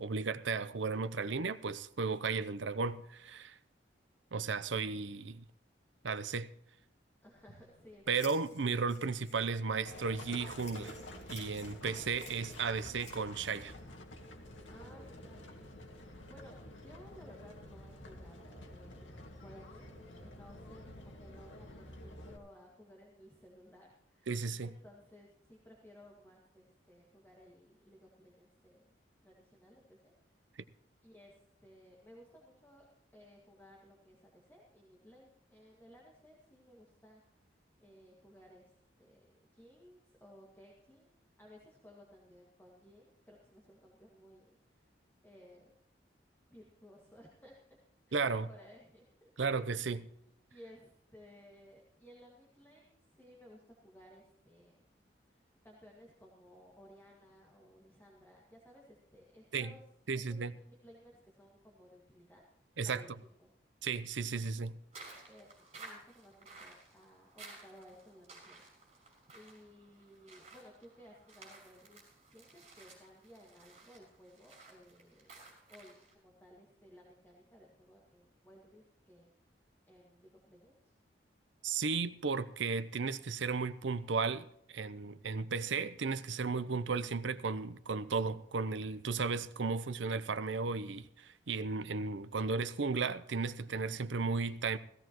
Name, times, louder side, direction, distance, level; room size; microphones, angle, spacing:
voice 1, 0.0-3.6 4.3-5.4 6.0-6.5 8.1-11.0 11.3-13.7 24.3-24.7 48.1-48.5 49.4-50.1 59.5-59.7 60.1-60.5 62.8-63.0 63.8-64.7 81.6-94.8, right 4 dB, 75° right, 0.7 m, -35 dB
Scissors, 7.2-15.4, left 2 dB, 40° left, 6.3 m, -58 dB
voice 2, 7.2-8.3 14.6-24.3 24.6-29.0 29.2-30.1 31.0-32.9 33.1-37.2 37.8-44.8 45.2-45.7 46.5-47.8 48.1-49.7 50.5-54.8 55.3-59.8 60.1-63.1 63.4-63.5 65.3-68.6 69.3-72.0 72.3-75.4 75.7-79.3 79.9-81.0, equal, 10° left, 2.0 m, -58 dB
Livestock farm animals working animals, 9.9-22.4, left 1 dB, 85° left, 2.0 m, -50 dB
sound 1, 64.9-76.1, right 3 dB, 35° right, 5.6 m, -55 dB
16.5 x 16.0 x 3.0 m
head